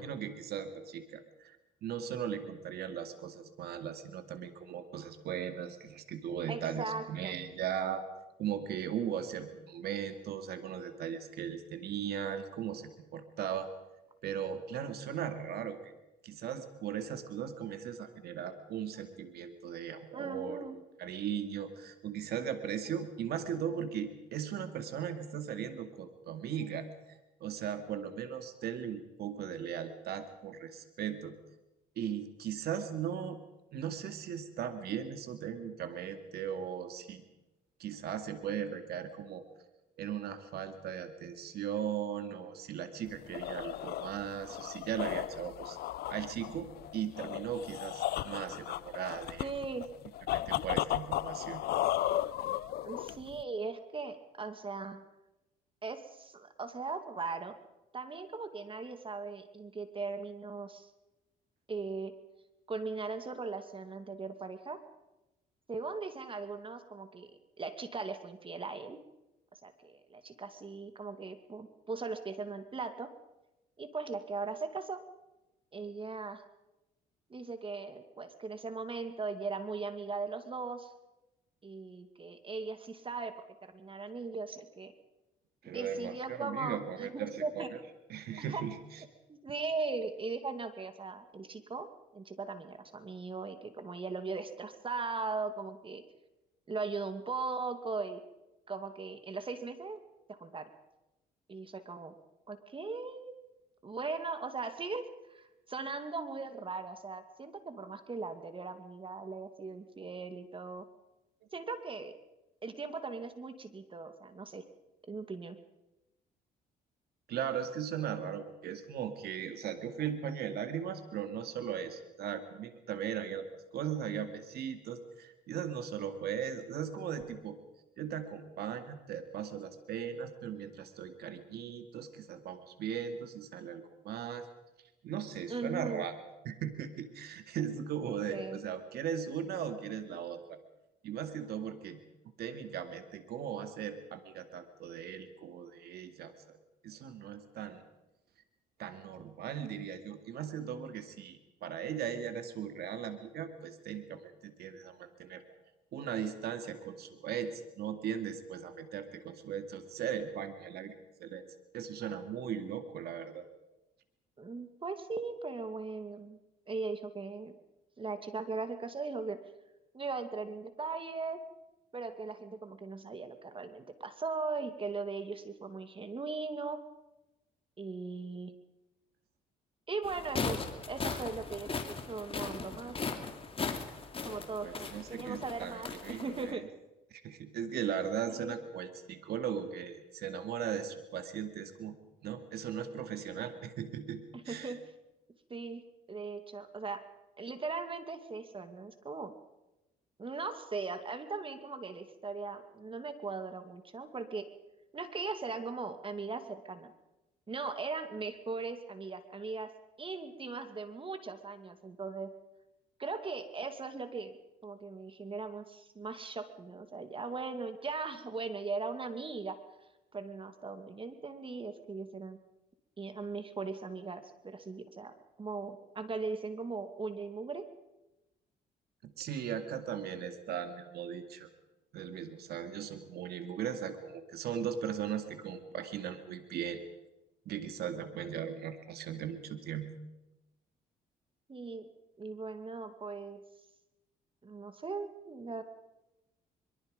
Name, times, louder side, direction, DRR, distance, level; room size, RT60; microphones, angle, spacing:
voice 1, 0.0-1.6 1.8-8.0 8.4-13.7 14.2-15.9 16.2-31.3 32.0-33.4 33.7-37.2 37.8-39.4 40.0-45.8 46.1-49.5 50.3-51.6 85.6-87.8 88.1-89.0 117.3-123.5 123.7-127.6 128.0-134.5 135.0-136.2 136.4-140.6 141.0-142.0 142.4-146.6 146.8-147.8 148.8-155.4 155.9-161.4 161.7-163.5 184.3-186.7 187.1-192.0 192.2-194.7 229.0-231.5 231.9-236.8 237.5-239.9, right 8 dB, 75° right, 8 dB, 2.2 m, -38 dB
voice 2, 6.5-7.3 20.1-20.8 49.4-49.9 52.8-55.0 55.8-57.5 57.9-60.9 61.7-62.1 62.7-64.8 65.7-67.3 67.6-69.0 69.5-73.1 73.8-75.0 75.7-76.4 77.3-80.9 81.6-83.3 83.6-84.9 85.7-87.7 88.4-88.6 89.3-91.9 92.1-96.0 96.7-98.2 98.7-100.0 100.3-100.7 101.5-102.1 102.5-103.3 103.8-110.8 111.5-112.1 112.6-114.6 115.1-115.6 135.5-136.0 138.3-138.6 164.4-166.4 166.7-167.6 168.0-169.4 169.9-171.4 171.9-176.8 177.8-178.5 179.9-183.0 184.2-186.6 188.3-188.6 194.3-194.9 195.5-197.0 197.4-199.3 200.2-204.5 204.9-206.9 207.5-209.7 210.0-212.3 213.0-214.3 214.6-219.6 220.1-222.4 223.0-225.1 225.4-227.6 241.5-241.9 242.2-243.4 244.4-245.6, right 4 dB, 30° right, 9 dB, 2.3 m, -39 dB
scary breath, 43.1-53.4, left 13 dB, 75° left, 0.8 m, -35 dB
sound 1, 180.0-186.5, left 4 dB, 35° left, 2.7 m, -38 dB
24.0 x 23.0 x 5.3 m, 0.97 s
cardioid pair, 85°, 17 cm